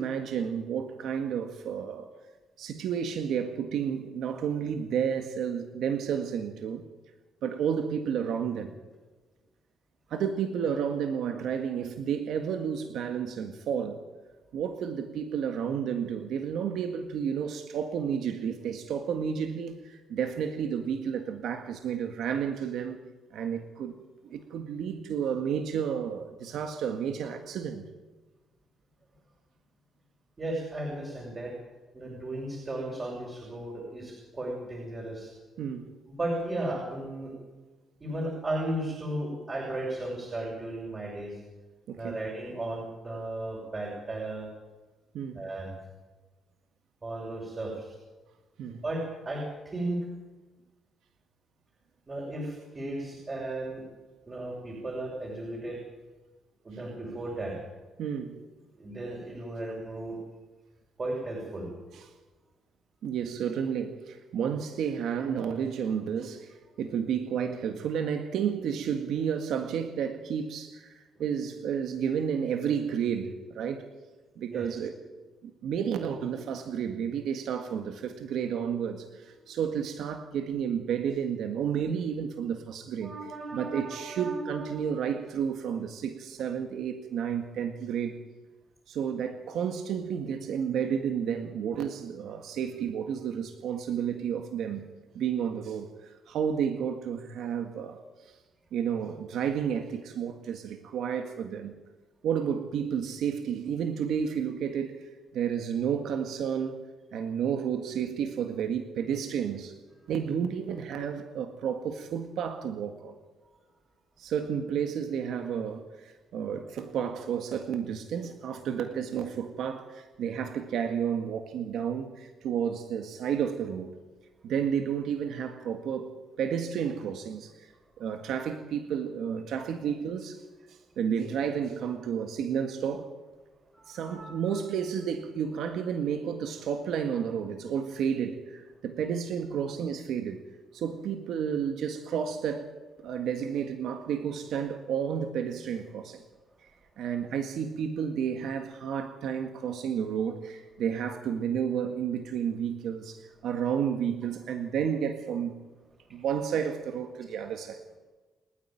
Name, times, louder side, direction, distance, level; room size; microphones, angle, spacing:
voice 1, 0.0-2.1 2.6-6.9 7.4-8.7 10.1-14.0 14.5-23.0 23.3-24.0 24.2-27.8 35.6-35.9 41.9-42.2 45.1-45.5 48.6-48.8 58.0-58.4 61.9-62.1 63.0-73.8 74.3-75.0 75.4-88.2 88.9-94.9 95.1-98.4 98.7-101.7 102.2-106.8 107.1-109.7 110.1-113.1 114.2-123.9 124.4-126.1 126.4-127.7 128.0-130.4 130.7-133.1 133.9-140.4 140.7-142.7 143.0-146.2 146.6-146.7 147.0-155.6 156.1-157.8, right 8 dB, 75° right, 1.8 m, -31 dB
voice 2, 30.4-31.5 31.9-35.3 36.1-37.3 38.0-41.3 42.0-44.5 45.3-45.7 47.0-47.9 48.7-50.0 52.1-53.8 54.3-55.8 56.6-57.5 58.8-60.2 61.0-61.7 74.5-74.6 83.0-84.4 133.7-134.3, right 1 dB, 30° right, 6.8 m, -35 dB
28.5 x 10.0 x 9.2 m
cardioid pair, 90°, 0 cm